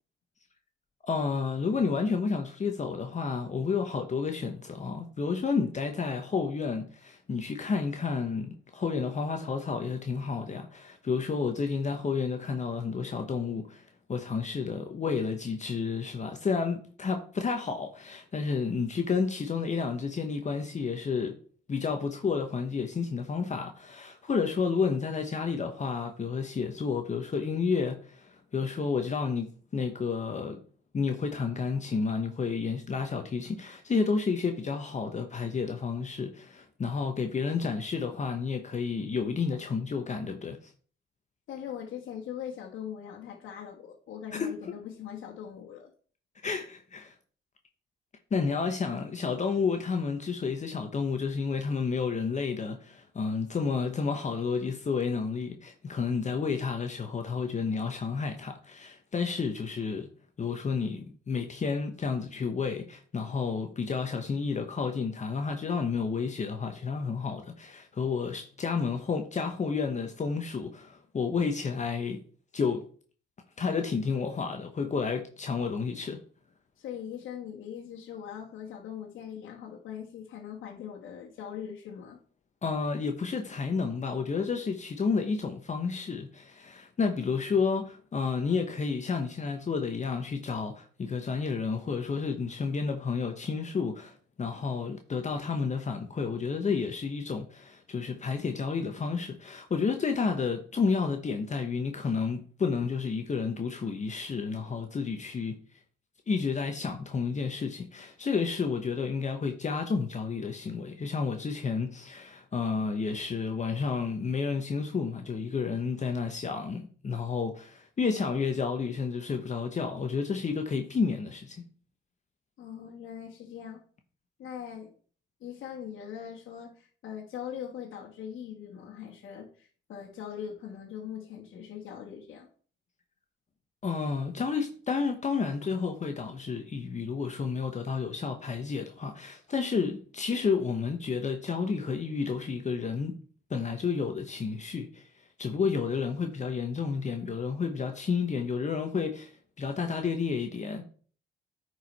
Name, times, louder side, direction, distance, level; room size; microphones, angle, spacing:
voice 1, 1.0-21.4 21.7-30.6 30.9-40.7 44.3-44.6 46.4-47.1 48.3-60.1 60.4-72.2 72.5-72.8 73.6-76.2 82.6-105.6 106.3-121.6 133.8-143.1 143.5-145.1 145.4-150.8, left 5 dB, 35° left, 1.1 m, -31 dB
voice 2, 41.5-45.9 76.8-82.2 122.6-123.8 124.4-124.9 125.4-132.5, left 8 dB, 80° left, 1.5 m, -41 dB
9.6 x 4.8 x 4.2 m
cardioid pair, 90°, 20 cm